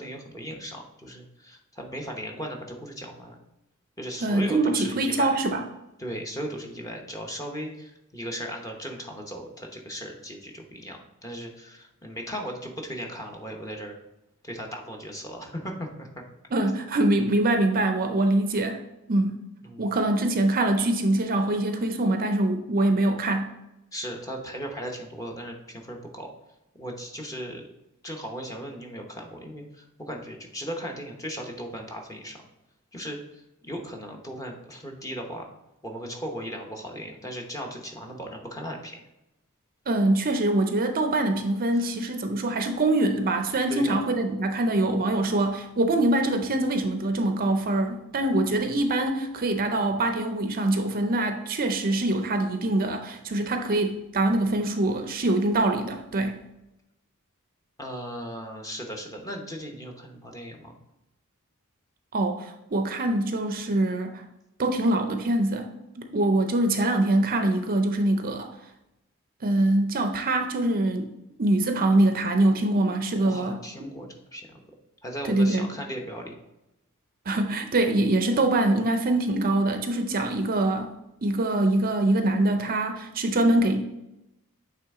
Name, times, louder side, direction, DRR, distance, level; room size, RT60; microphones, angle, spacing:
voice 1, 0.0-3.3 4.0-5.3 6.0-13.9 14.4-16.2 19.6-20.0 23.9-26.3 26.8-27.7 28.0-32.4 32.9-35.4 35.8-39.0 41.8-41.9 43.7-44.0 57.8-60.8 73.2-74.5 75.0-76.4, equal, 15° left, 1 dB, 0.9 m, -37 dB
voice 2, 4.2-5.6 16.5-18.8 19.1-19.4 19.8-23.5 39.9-56.4 62.1-64.2 64.6-68.5 69.4-71.1 71.4-73.9 75.3-75.7 77.3-80.9 81.2-83.8, right 1 dB, 40° right, 6 dB, 0.5 m, -24 dB
8.6 x 3.4 x 3.6 m, 0.90 s
head